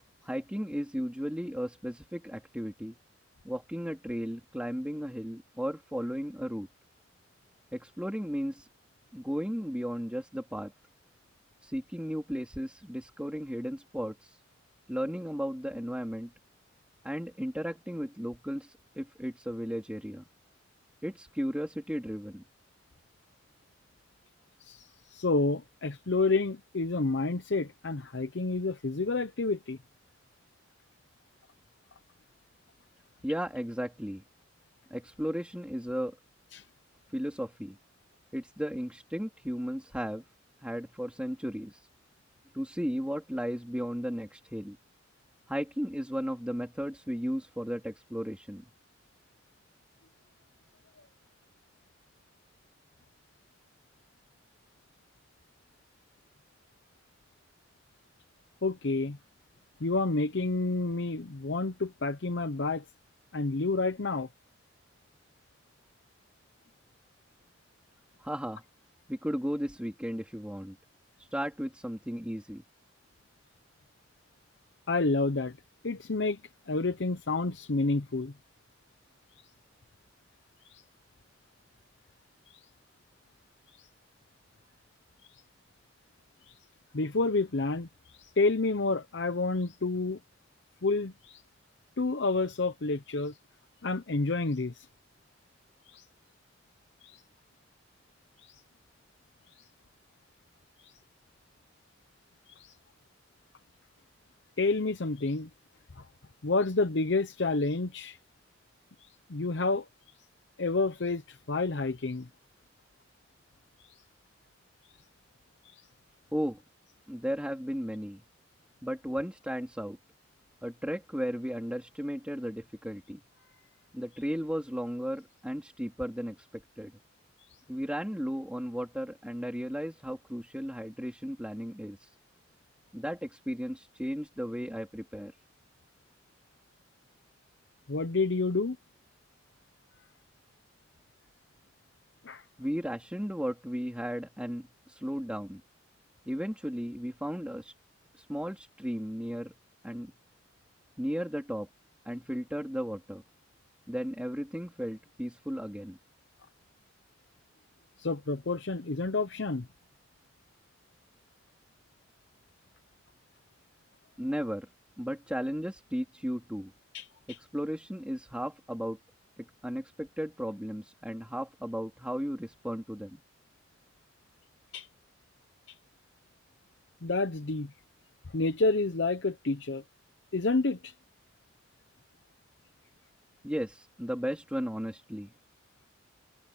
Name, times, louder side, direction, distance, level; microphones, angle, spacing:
voice 1, 0.2-3.0 3.4-6.7 7.7-8.7 9.1-10.7 11.6-14.4 14.9-16.3 17.0-20.2 21.0-22.4 33.2-34.2 34.9-36.2 37.1-37.8 38.3-40.2 40.6-41.9 42.5-44.8 45.5-48.6 68.2-68.6 69.1-70.8 71.2-72.6 116.3-116.6 117.1-118.2 118.8-120.0 120.6-123.2 123.9-127.0 127.7-132.1 132.9-135.3 142.6-145.6 146.3-147.7 148.1-149.5 149.8-150.1 151.0-151.7 152.1-153.2 153.9-156.0 164.2-164.7 165.0-166.7 167.3-169.0 169.4-173.2 183.4-185.3, equal, 5° right, 3.8 m, -35 dB
voice 2, 24.6-29.8 36.5-36.6 58.6-59.2 59.8-62.8 63.3-64.3 74.9-75.6 75.8-76.4 76.7-78.3 80.7-80.8 83.8-83.9 85.3-85.4 86.5-86.6 86.9-90.2 90.8-91.4 92.0-93.4 93.8-94.9 95.9-96.1 97.0-97.2 98.4-98.6 100.8-100.9 102.6-102.8 104.6-105.5 106.0-106.1 106.4-108.2 109.3-109.9 110.6-112.3 115.6-115.9 127.5-127.6 137.9-138.8 142.2-142.4 158.0-159.7 166.9-167.4 174.7-174.9 175.7-175.8 177.0-177.7 178.3-179.8 180.3-180.9, left 3 dB, 65° left, 0.8 m, -29 dB
head